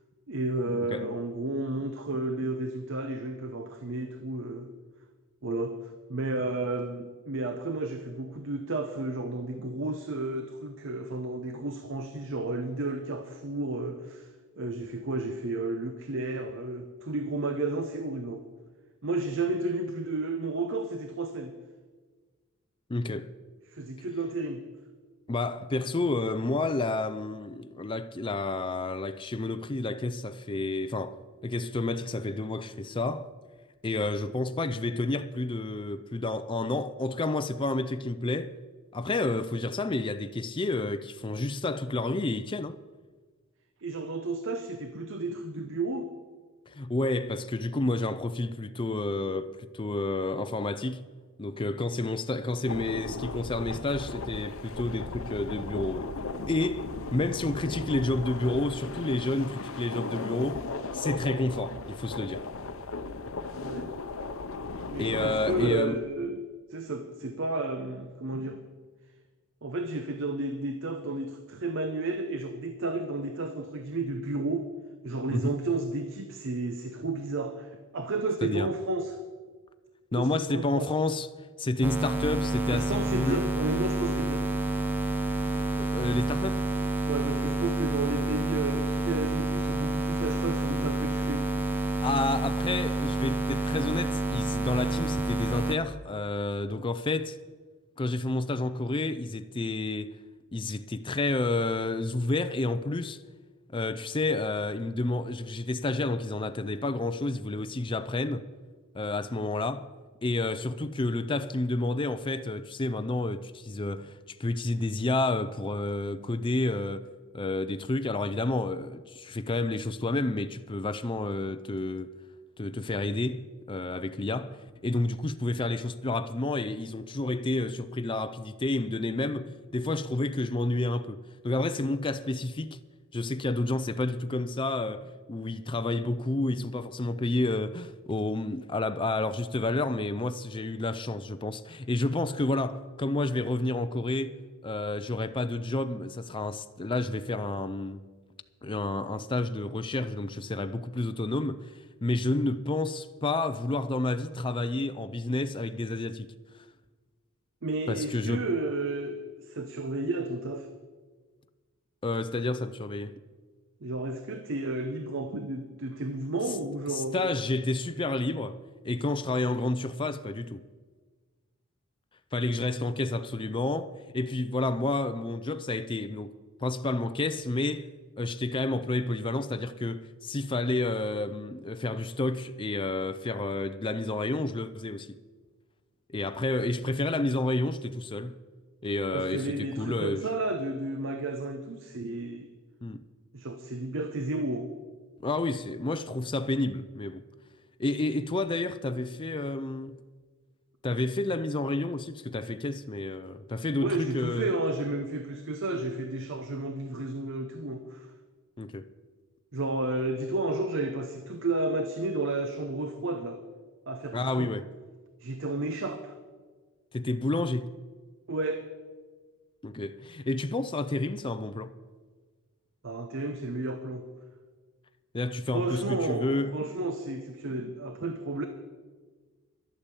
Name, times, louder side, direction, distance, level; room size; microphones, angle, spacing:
voice 1, 0.3-4.7 5.4-5.8 6.1-14.3 14.6-18.4 19.0-21.5 23.7-24.6 43.8-46.1 53.7-53.9 63.6-63.9 64.9-66.4 66.7-68.6 69.6-74.7 75.0-79.2 80.1-80.9 82.7-84.5 87.1-91.7 157.6-160.7 163.8-167.3 189.1-192.5 193.3-194.7 203.8-208.1 209.5-213.4 213.9-214.5 215.2-216.2 218.3-218.6 222.8-224.0 225.5-228.5, right 2 dB, 55° right, 0.8 m, -32 dB
voice 2, 22.9-23.3 25.3-31.2 31.4-33.3 33.8-38.5 38.9-42.8 46.7-51.0 51.4-56.1 56.5-60.7 60.9-62.4 65.0-66.0 75.3-75.5 78.4-78.7 80.1-81.3 81.6-83.4 85.5-86.6 92.0-97.4 98.0-100.2 100.5-103.2 103.7-108.4 108.9-109.9 110.2-117.0 117.3-122.1 122.6-131.2 131.4-132.8 133.1-144.3 144.6-148.0 148.6-156.3 157.9-158.5 162.0-163.2 166.9-168.6 168.8-170.6 172.3-176.3 176.6-177.9 178.2-185.2 186.1-188.4 188.8-190.2 192.8-193.0 195.2-197.3 197.8-200.0 200.8-204.6 208.6-208.9 214.1-214.7 216.9-217.7 219.6-221.7 225.1-226.5, left 2 dB, 20° left, 0.5 m, -30 dB
sound 1, 52.7-65.8, left 3 dB, 60° left, 0.7 m, -36 dB
sound 2, 81.8-95.8, right 2 dB, 10° right, 0.7 m, -29 dB
12.0 x 8.7 x 8.3 m
head